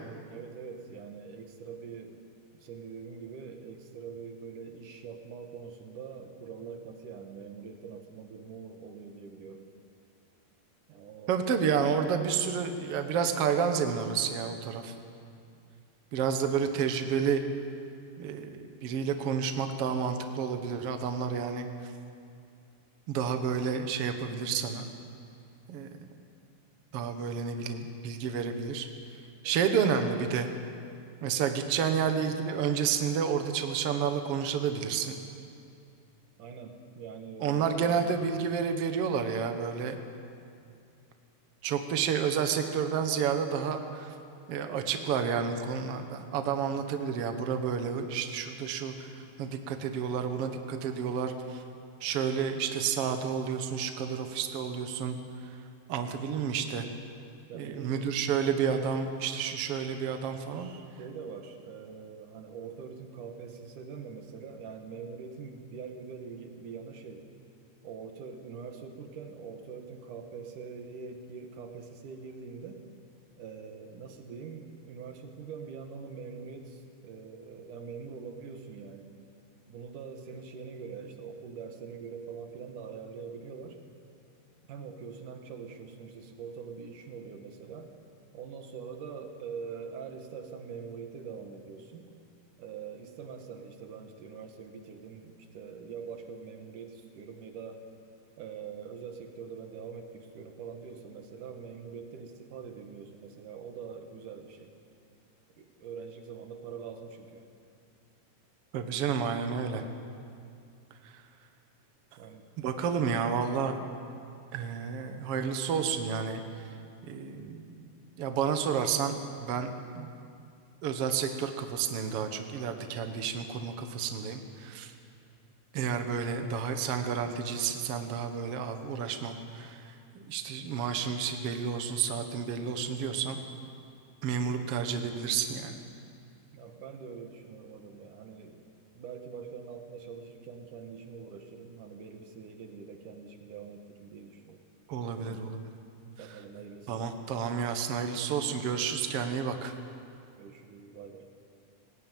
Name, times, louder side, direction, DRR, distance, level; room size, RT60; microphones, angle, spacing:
voice 1, 0.3-2.2 2.5-9.6 10.9-11.4 29.4-29.7 36.4-38.4 56.1-56.4 57.5-58.0 60.5-67.3 67.8-72.8 73.4-79.1 79.7-83.8 84.7-87.9 88.3-92.1 92.6-97.8 98.4-104.7 105.6-107.5 112.2-112.5 136.5-138.6 138.9-144.6 145.0-145.5 146.2-147.1 150.4-151.3, right 6 dB, 60° right, 4 dB, 2.8 m, -44 dB
voice 2, 11.3-14.9 16.1-17.4 18.2-21.7 23.1-24.9 25.7-25.9 26.9-28.9 29.4-30.5 31.2-35.2 37.4-39.9 41.6-44.1 44.5-51.6 52.0-55.2 55.9-56.9 57.5-60.7 108.7-109.8 111.0-111.1 112.6-113.8 114.5-116.4 117.0-117.7 118.2-120.1 120.8-124.9 125.7-133.4 134.2-135.8 144.9-145.6 146.9-149.7, right 7 dB, 90° right, 6 dB, 1.3 m, -30 dB
18.5 x 18.5 x 9.3 m, 2.5 s
omnidirectional pair, 4.7 m